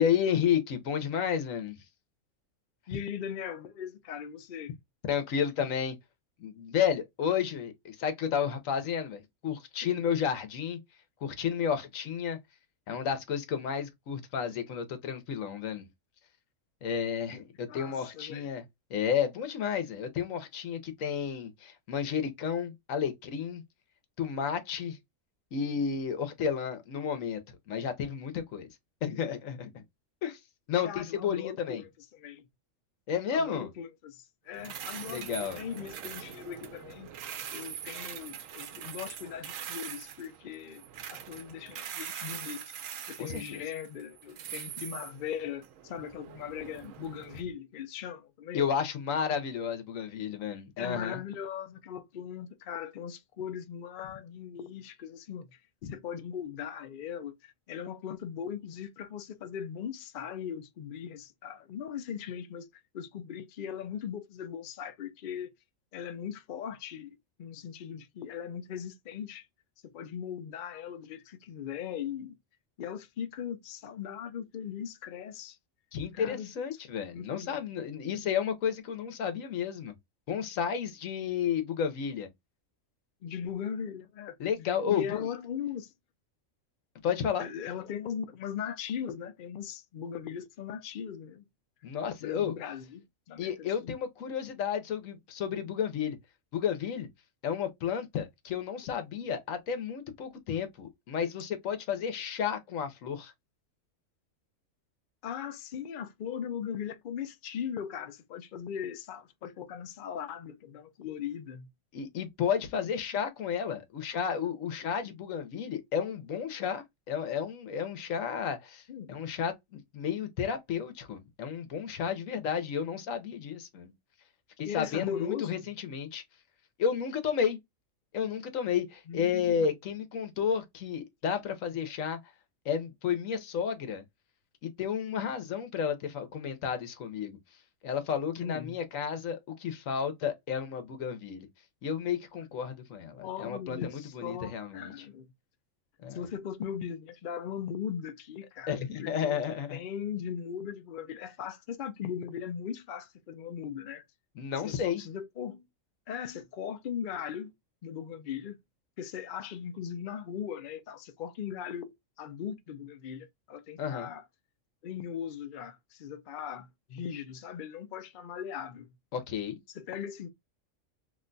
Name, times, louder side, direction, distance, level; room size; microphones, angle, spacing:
voice 1, 0.0-1.8 2.9-3.0 5.0-6.0 6.4-10.8 11.2-12.4 12.9-15.9 16.8-18.6 18.9-23.6 24.2-25.0 25.5-27.4 27.7-28.7 29.0-29.8 30.2-30.4 30.7-31.8 33.1-33.7 35.1-35.6 43.2-43.6 48.5-51.2 55.8-55.9 75.9-79.9 80.3-82.3 84.4-85.3 87.0-87.5 91.8-92.5 93.4-96.2 96.5-97.1 97.4-103.3 111.9-118.8 119.1-123.9 124.6-126.2 126.8-127.6 128.1-132.2 132.6-134.0 134.6-137.4 137.8-141.5 141.8-144.9 146.0-146.2 148.7-149.8 154.4-155.0 163.8-164.1 169.1-169.6, left 7 dB, 90° left, 1.1 m, -32 dB
voice 2, 2.9-4.7 17.7-18.6 30.8-32.4 33.3-37.1 37.5-40.8 41.1-42.7 43.1-48.7 50.8-55.5 55.8-62.7 62.9-65.5 65.9-69.5 69.8-72.4 72.8-75.6 76.1-76.5 77.1-77.6 83.2-84.4 84.9-85.9 87.4-91.4 92.2-93.9 105.2-111.7 115.0-115.1 118.9-119.2 124.6-125.6 129.1-129.7 138.4-138.8 143.2-145.3 146.1-149.4 149.7-154.0 154.6-155.7 156.1-157.5 157.8-158.6 159.0-161.9 162.2-164.2 164.8-168.9 169.7-170.3, left 8 dB, 55° left, 0.6 m, -39 dB
sound 1, 34.5-47.4, right 9 dB, 80° right, 1.0 m, -43 dB
2.9 x 2.2 x 3.7 m
omnidirectional pair, 1.3 m